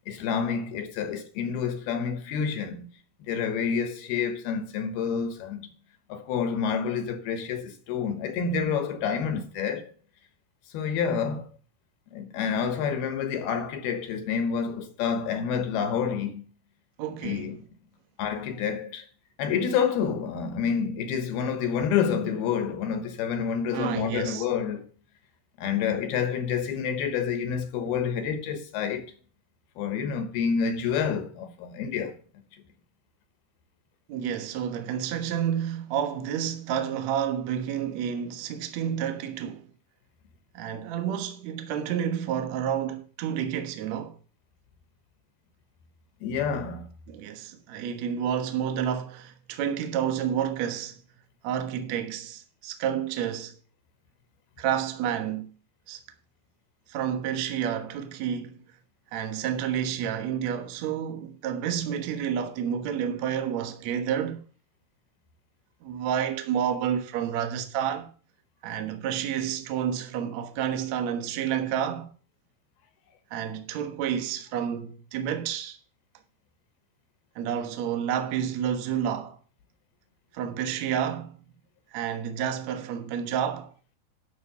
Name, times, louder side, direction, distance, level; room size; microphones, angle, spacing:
voice 1, 0.1-2.9 3.3-5.7 6.1-9.9 10.7-11.5 12.1-16.5 17.2-17.6 18.2-19.0 19.4-24.9 25.6-29.1 29.8-32.2 46.2-46.9, left 7 dB, 70° left, 2.9 m, -28 dB
voice 2, 17.0-17.6 23.7-24.4 34.1-39.7 40.5-44.2 47.1-51.0 51.4-53.5 54.6-55.5 55.9-56.0 56.9-58.6 59.1-64.4 65.8-68.1 68.6-72.1 73.3-75.8 77.3-79.4 80.3-81.4 81.9-83.7, right 9 dB, 70° right, 1.7 m, -30 dB
12.0 x 5.6 x 6.9 m
omnidirectional pair, 5.1 m